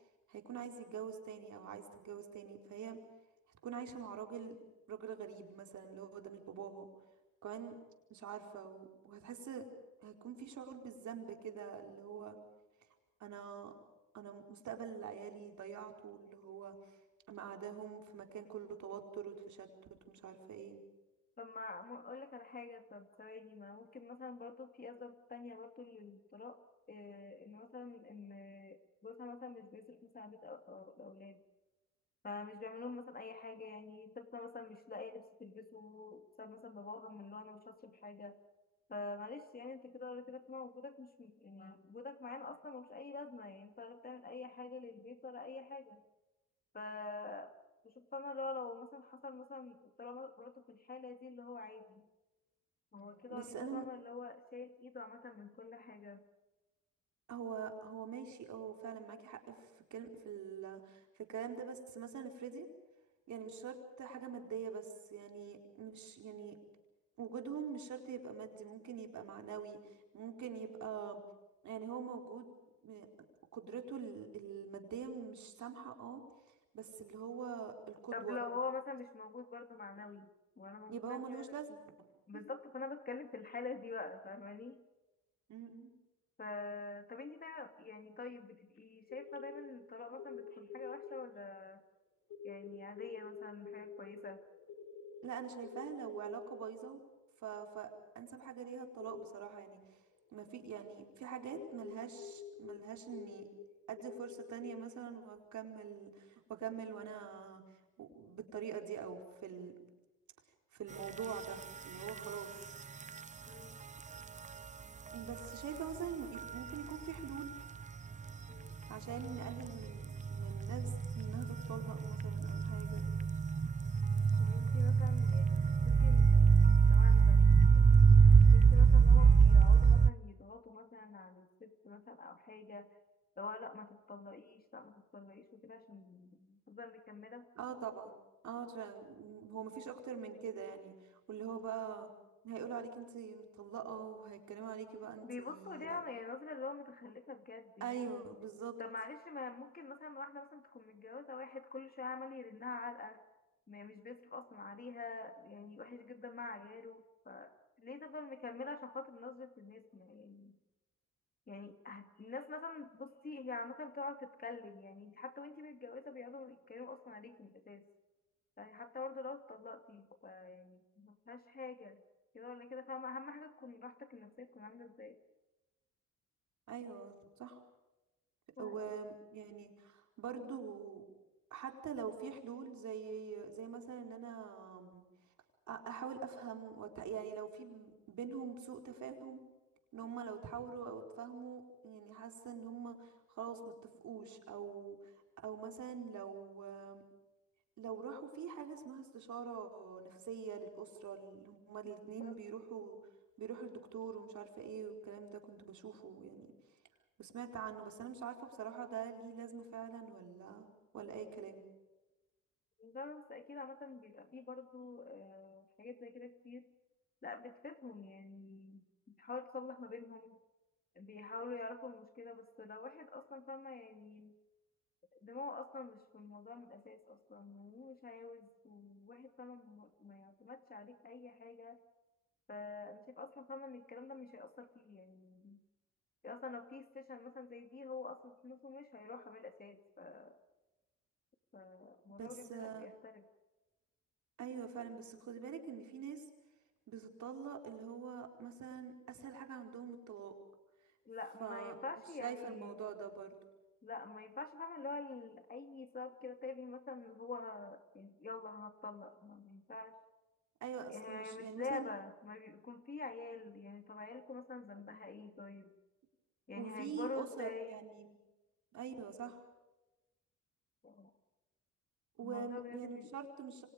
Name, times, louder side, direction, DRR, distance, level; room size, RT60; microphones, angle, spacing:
voice 1, 0.3-3.0 3.6-4.6 4.9-6.9 7.4-7.8 8.1-9.6 10.0-12.4 13.2-13.7 14.1-16.8 17.3-19.7 20.1-20.8 53.3-53.9 57.3-62.7 63.3-66.6 67.2-69.8 70.1-71.2 71.6-72.5 72.8-73.1 73.5-76.2 76.7-78.4 80.9-81.8 82.3-82.4 85.5-85.9 95.2-97.0 97.4-99.8 100.3-103.5 103.9-107.6 108.0-109.7 110.7-112.7 115.1-117.5 118.9-123.0 137.6-138.1 138.4-142.1 142.4-146.0 147.8-148.7 176.7-177.6 178.6-181.0 181.5-185.0 185.7-189.4 189.9-193.7 194.0-195.1 195.4-197.0 197.8-203.0 203.4-206.5 207.2-210.7 210.9-211.6 242.2-242.9 244.4-246.2 246.9-250.3 251.4-251.8 252.2-253.4 260.6-261.9 266.6-268.1 268.7-269.4 272.2-273.7, right 7 dB, 70° right, 4 dB, 4.7 m, -45 dB
voice 2, 21.4-26.6 26.9-31.4 32.2-38.4 38.9-46.0 46.7-47.5 47.8-52.1 52.9-56.2 78.1-80.3 80.6-81.5 82.3-84.8 86.4-91.8 92.4-94.4 113.5-113.8 118.5-118.7 124.4-127.4 127.7-128.1 128.5-132.9 133.4-137.5 145.2-148.2 148.8-153.2 153.7-160.6 161.5-167.8 168.6-172.0 172.3-175.2 178.6-179.0 201.8-202.4 212.8-216.7 217.2-220.4 220.9-224.3 225.1-231.8 232.5-235.6 236.2-240.4 241.5-243.2 251.1-252.8 253.8-259.9 260.9-265.7 266.5-267.8 270.8-271.1 272.2-273.1, left 3 dB, 30° left, 7 dB, 2.7 m, -47 dB
sound 1, 88.8-88.9 89.1-91.2 92.3-97.0 99.0-99.3 100.2-102.8 103.1-103.6 104.0-104.8, left 7 dB, 80° left, 3.7 m, -49 dB
sound 2, 111.4-111.5 112.1-112.2 113.1-113.2 116.3-116.7 118.3-118.4 119.1-130.1, right 6 dB, 25° right, 0.7 m, -25 dB
29.0 x 25.0 x 5.2 m, 1.0 s
cardioid pair, 90°, 30 cm